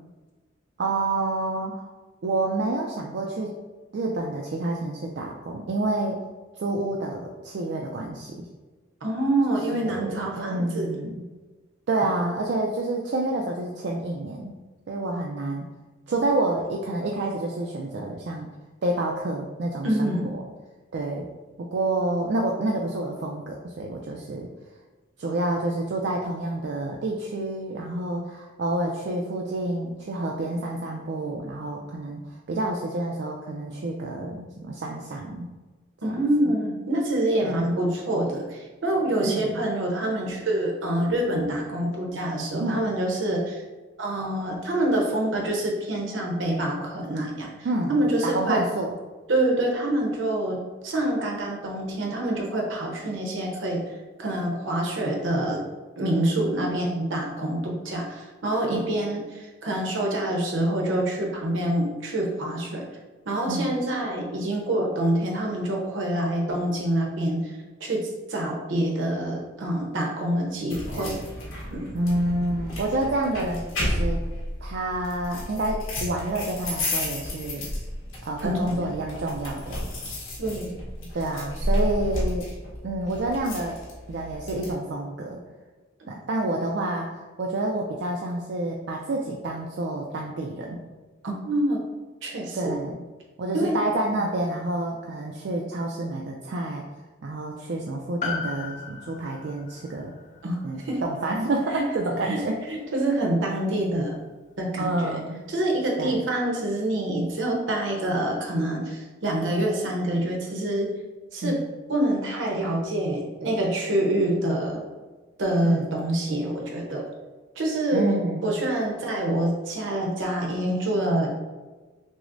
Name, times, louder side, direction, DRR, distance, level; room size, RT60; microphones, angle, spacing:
voice 1, 0.8-1.9 2.2-3.5 3.9-6.2 6.6-8.5 9.7-11.2 11.9-14.5 14.9-15.7 16.1-18.5 18.8-20.4 20.9-21.3 21.6-24.5 25.2-35.5 36.1-36.2 37.4-37.6 39.2-39.6 42.6-42.8 47.6-48.9 56.6-56.8 58.7-58.9 63.5-63.7 71.9-74.2 74.6-77.7 78.2-79.9 81.1-82.5 82.8-83.8 84.1-85.4 86.1-90.8 92.5-93.0 93.4-96.9 97.2-100.1 100.6-102.6 104.8-105.4 106.0-106.2 111.4-111.6 115.6-115.9 117.9-118.5, right 2 dB, 60° right, 0 dB, 0.3 m, -28 dB
voice 2, 9.0-10.9 19.8-20.3 36.0-43.6 44.0-48.6 49.3-50.6 50.8-53.8 54.2-55.6 56.0-62.8 63.3-67.5 67.8-71.2 71.7-71.9 78.4-78.9 80.4-80.7 91.2-91.8 92.2-92.7 93.5-93.8 100.4-100.6 100.8-101.0 101.7-101.8 102.2-102.4 102.7-104.2 104.6-105.1 105.5-110.9 111.3-111.6 111.9-114.8 115.4-117.1 117.6-118.0 118.4-121.3, right 1 dB, 75° right, -1 dB, 0.8 m, -26 dB
sound 1, 70.7-84.7, left 1 dB, 90° left, 1.2 m, -32 dB
Piano, 98.2-102.8 103.1-103.2, left 5 dB, 40° left, 0.4 m, -37 dB
6.1 x 2.0 x 2.5 m, 1.3 s
head